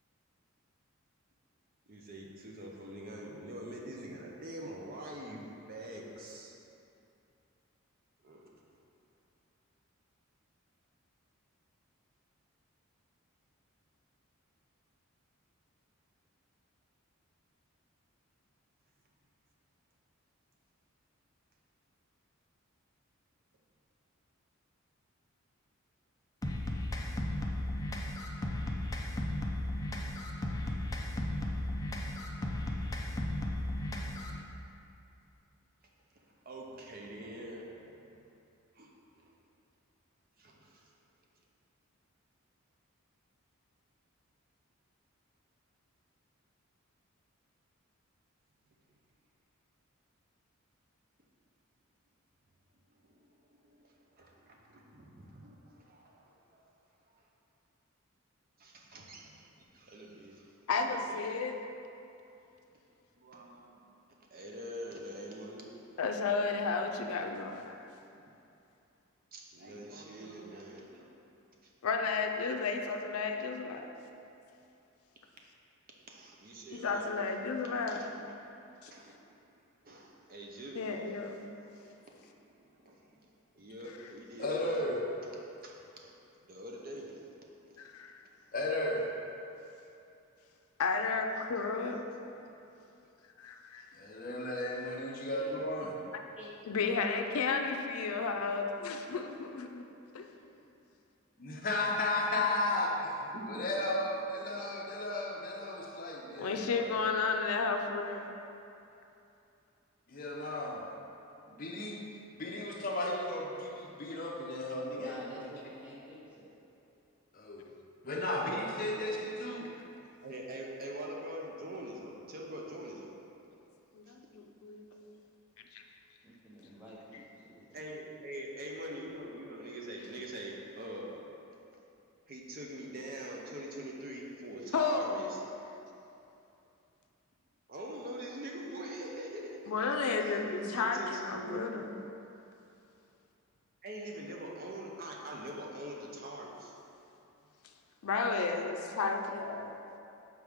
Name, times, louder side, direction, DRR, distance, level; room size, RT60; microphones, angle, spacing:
voice 1, 1.9-6.6 8.2-8.5 36.4-37.7 38.8-38.9 39.2-39.3 40.4-40.8 53.1-53.3 53.6-53.9 54.1-56.6 57.2-57.3 58.6-59.4 59.7-60.6 60.9-61.2 63.2-63.8 64.3-65.7 69.3-71.1 76.1-77.1 77.6-78.1 78.9-79.1 79.8-81.0 81.6-81.9 82.6-83.3 83.6-84.8 85.6-85.9 86.5-87.3 87.7-87.8 103.3-103.9 118.4-119.1 120.2-123.1 124.1-124.2 127.7-131.2 132.3-135.4 137.7-139.7 140.2-140.4 140.7-141.9 143.8-146.7, right 1 dB, 45° right, -1 dB, 0.7 m, -44 dB
sound 1, 26.4-34.4, left 1 dB, 15° left, 0.3 m, -35 dB
voice 2, 60.7-61.6 66.0-67.7 71.8-73.9 76.7-78.0 78.8-78.9 80.8-81.4 87.8-88.1 90.8-92.0 93.4-93.9 96.7-99.8 100.1-100.3 106.4-108.3 123.9-125.1 125.7-125.8 127.1-127.2 134.7-135.2 139.7-141.9 148.0-149.7, left 4 dB, 90° left, 4 dB, 0.5 m, -33 dB
voice 3, 84.4-85.0 88.5-89.1 93.9-95.9 101.4-103.2 103.5-106.9 110.1-110.9 111.5-112.0 112.3-115.5 117.3-117.7 118.0-119.7, left 2 dB, 40° left, -1 dB, 0.7 m, -34 dB
voice 4, 95.3-96.1 96.4-96.5 96.9-97.2 115.0-116.5 126.2-127.8, equal, 5° right, -6 dB, 0.9 m, -49 dB
6.4 x 4.7 x 3.5 m, 2.7 s
head